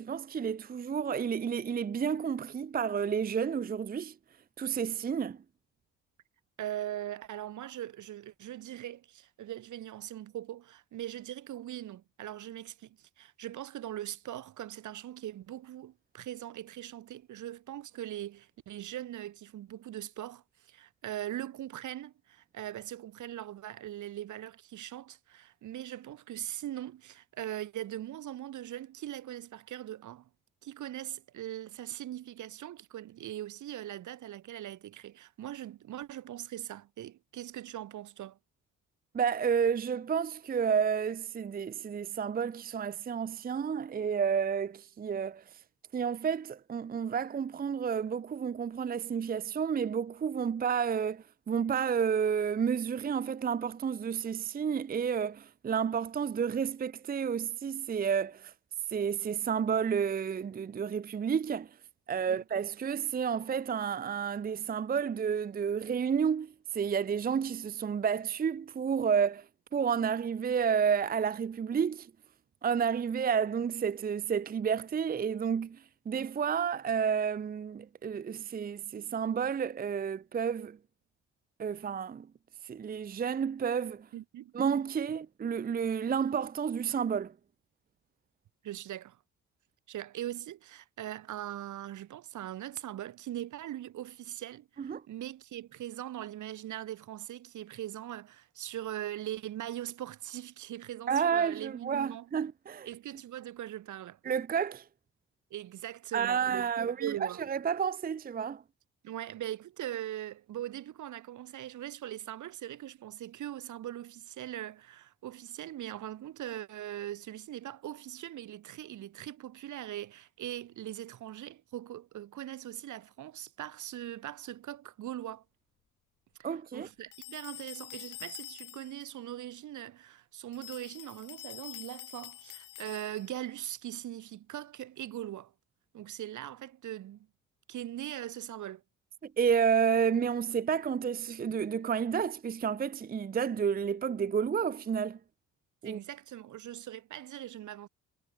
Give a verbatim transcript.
Je pense qu'il est toujours, il est, il est, il est bien compris par euh, les jeunes aujourd'hui, tous ces signes. Euh, alors moi, je, je, je dirais, je vais nuancer mon propos, mais je dirais que oui et non. Alors je m'explique. Je pense que dans le sport, comme c'est un chant qui est beaucoup présent et très chanté, je pense que les, les jeunes euh, qui font beaucoup de sport euh, le comprennent, euh, parce qu'ils comprennent leurs va- les, les valeurs qu'ils chantent. Mais je pense que sinon, euh, il y a de moins en moins de jeunes qui la connaissent par cœur de un, qui connaissent euh, sa signification, qui conna- et aussi euh, la date à laquelle elle a été créée. Moi, je, moi, je penserais ça. Et qu'est-ce que tu en penses, toi? Bah, euh, je pense que euh, c'est des, c'est des symboles qui sont assez anciens et euh, qui, euh, qui, en fait, on, on va comprendre, euh, beaucoup vont comprendre la signification, mais beaucoup vont pas, euh, vont pas euh, mesurer, en fait, l'importance de ces signes et euh, l'importance de respecter aussi ces, euh, ces, ces symboles euh, de, de République, euh, parce que c'est, en fait, un, un des symboles de, de réunion. C'est, il y a des gens qui se sont battus pour, euh, pour en arriver euh, à la République, en arriver à donc cette, cette liberté. Et donc, des fois, euh, euh, ces, ces symboles euh, peuvent, euh, enfin, c'est- les jeunes peuvent Mhm. manquer le, le- l'importance du symbole. Je suis d'accord. Je suis d'accord. Et aussi, euh, un, je pense à un autre symbole qui n'est pas lui officiel, Mhm. mais qui est présent dans l'imaginaire des Français, qui est présent euh, sur euh, les maillots sportifs, qui est présent sur Ah, euh, je les vois. monuments. Est-ce que tu vois de quoi je parle? Le coq? Exactement, le Ah col oui, ah, gaulois. j'aurais pas pensé, tu vois. Ouais, bah écoute, euh, bon, au début quand on a commencé à échanger sur les symboles, c'est vrai que je pensais que aux symboles officiels, euh, officiels, mais en fin de compte, euh, celui-ci n'est pas officieux, mais il est très, il est très populaire et, et les étrangers reco- euh, connaissent aussi la France par ce, par ce coq gaulois. Ok. Donc je trouve ça hyper intéressant. Et je sais pas si tu connais son origine, euh, son mot d'origine, normalement ça vient du latin euh, gallus, qui signifie coq et gaulois. Donc c'est là en fait de- qu'est né euh, ce symbole. Et euh, mais on ne sait pas quand est-ce- de, de quand il date, puisqu'en fait, il date de l'époque des Gaulois au final. Ou- Exactement. Je ne saurais pas dire et je ne m'avance.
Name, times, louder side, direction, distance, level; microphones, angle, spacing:
voice 1, 0.0-4.1 4.6-5.4 39.1-45.4 45.9-58.5 58.9-61.7 62.1-69.4 69.7-72.1 72.6-75.8 76.1-80.8 81.6-82.3 82.7-84.1 84.5-87.3 94.8-95.0 101.1-102.9 104.3-104.8 106.1-108.6 126.4-126.9 139.4-145.2 145.8-146.0, right 7 dB, 30° right, 0.6 m, -30 dB
voice 2, 6.6-30.3 30.6-38.4 62.3-62.4 84.1-84.5 88.6-89.2 89.9-102.3 102.8-104.2 105.5-107.4 109.0-125.4 126.4-135.5 135.9-137.3 137.7-138.8 145.8-147.9, right 12 dB, 75° right, 3.4 m, -41 dB
sound 1, 127.1-129.1 130.5-133.4, left 15 dB, 85° left, 5.7 m, -47 dB
cardioid pair, 90°, 30 cm